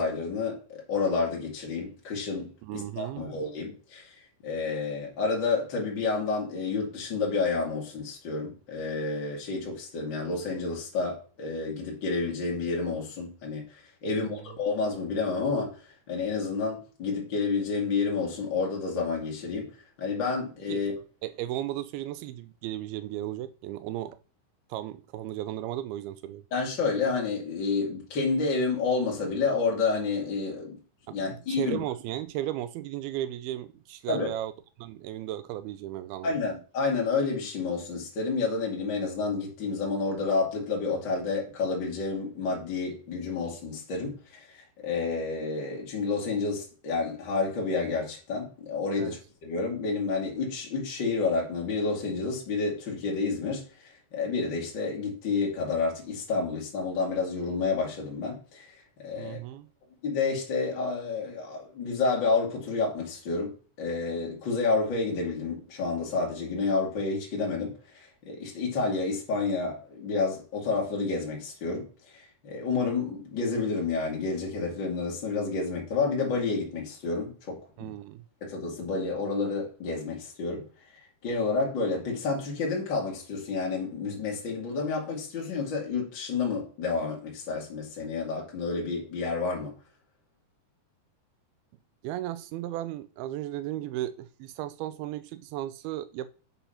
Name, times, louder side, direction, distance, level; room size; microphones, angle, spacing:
voice 1, 0.0-4.1 4.4-13.7 14.0-15.8 16.1-19.7 20.0-20.9 26.5-30.8 31.1-31.8 34.1-34.3 36.2-59.4 60.0-77.9 78.4-80.7 81.2-89.7, left 4 dB, 35° left, 2.2 m, -30 dB
voice 2, 2.6-3.3 14.1-14.5 20.7-20.8 21.2-24.2 24.7-26.4 31.1-34.5 34.8-36.3 49.0-49.2 59.2-59.7 77.8-78.2 92.0-96.3, right 13 dB, 80° right, 2.2 m, -35 dB
6.8 x 4.5 x 5.6 m
omnidirectional pair, 4.7 m